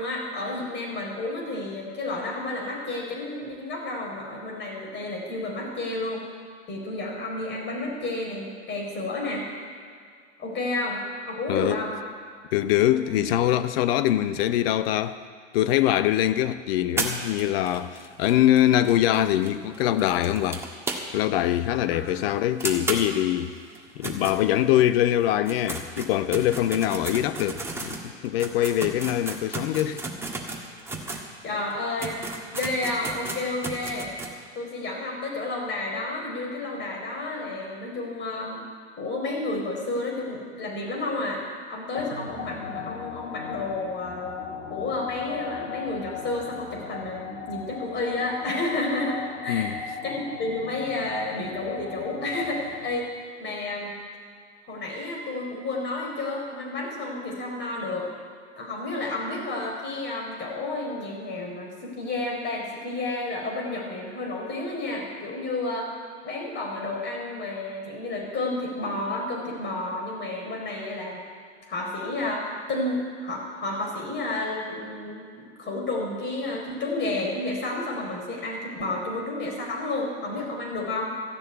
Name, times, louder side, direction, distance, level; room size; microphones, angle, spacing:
voice 1, 0.0-6.2 6.7-9.5 10.4-12.0 12.9-13.2 21.9-22.0 23.4-23.5 31.4-32.2 32.5-34.1 34.5-38.6 39.0-41.4 41.7-53.1 53.4-54.0 54.7-58.1 58.6-65.9 66.2-71.2 71.7-81.1, left 2 dB, 30° left, 4.5 m, -31 dB
voice 2, 12.5-15.2 15.5-20.6 21.1-23.5 23.9-30.0 49.5-49.8, left 12 dB, 55° left, 0.8 m, -23 dB
sound 1, 17.0-21.4 21.7-21.8 22.1-22.2 22.6-24.9 25.3-31.3 31.7-31.8 32.0-34.3, right 2 dB, 5° right, 1.6 m, -34 dB
sound 2, 41.9-53.3, left 7 dB, 85° left, 1.5 m, -37 dB
14.5 x 6.6 x 9.5 m
hypercardioid pair, 100°, 36 cm